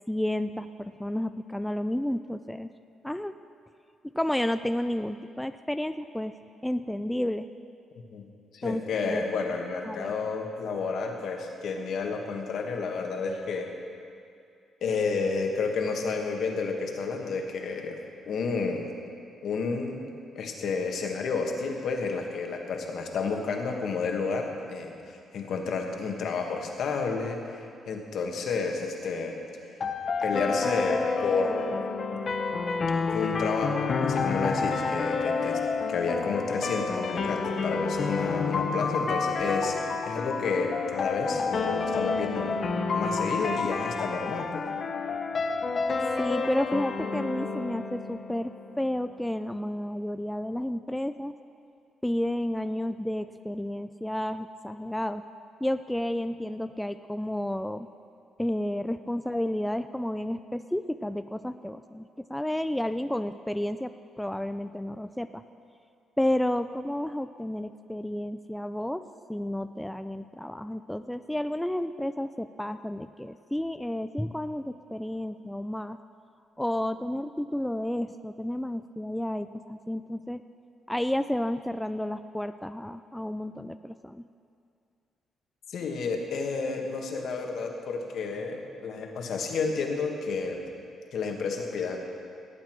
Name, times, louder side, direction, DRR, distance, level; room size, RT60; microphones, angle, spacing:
voice 1, 0.1-2.7 3.0-3.4 4.1-6.3 6.6-7.5 8.6-9.3 9.9-10.1 46.2-48.5 48.8-51.3 52.0-55.2 55.6-57.9 58.4-65.4 66.2-76.0 76.6-80.4 80.9-84.2, left 1 dB, 5° left, 10 dB, 0.3 m, -31 dB
voice 2, 8.1-13.7 14.8-18.0 18.2-18.9 19.4-20.1 20.3-29.4 30.2-31.8 33.1-35.6 35.9-39.7 40.1-42.6 42.9-44.6 85.7-90.7 91.1-92.0, left 4 dB, 65° left, 2 dB, 1.6 m, -31 dB
sound 1, 29.8-48.8, left 4 dB, 45° left, 0.9 m, -29 dB
18.0 x 8.3 x 4.6 m, 2.4 s
cardioid pair, 90°, 0 cm